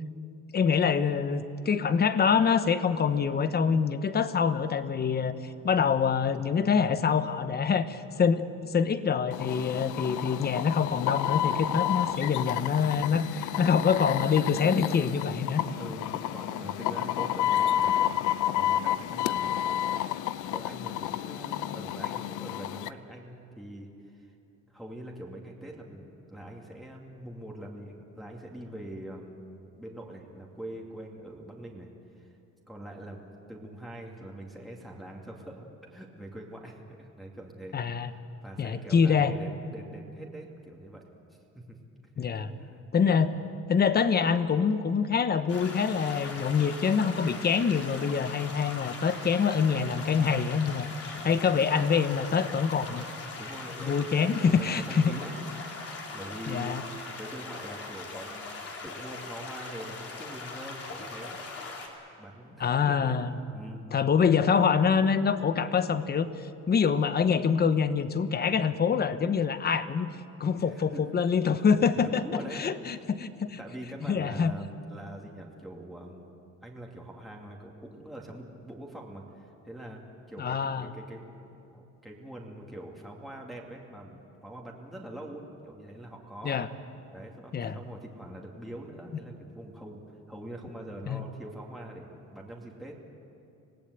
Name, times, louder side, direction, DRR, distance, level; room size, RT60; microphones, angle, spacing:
voice 1, 0.5-15.6 37.7-38.1 38.6-39.4 42.2-42.5 42.9-43.4 43.7-53.0 53.8-55.2 56.5-56.8 62.6-63.4 63.9-70.1 70.4-73.6 74.1-74.5 80.4-80.9 86.4-86.7 87.5-87.8 91.1-91.3, left 6 dB, 35° left, 12 dB, 1.0 m, -25 dB
sound 1, 9.3-22.9, left 12 dB, 90° left, 0.7 m, -30 dB
voice 2, 15.7-24.3 24.7-29.4 29.8-31.9 32.2-32.3 32.7-37.8 38.0-41.0 41.5-41.8 42.2-42.8 53.4-55.4 56.1-61.4 62.1-63.9 70.6-71.0 71.6-73.1 73.5-76.3 76.6-80.0 80.3-86.6 87.1-93.0, right 1 dB, ahead, -2 dB, 2.4 m, -44 dB
sound 2, 45.5-61.9, left 3 dB, 50° left, 3.8 m, -40 dB
26.0 x 18.0 x 8.2 m, 2.7 s
cardioid pair, 130°, 29 cm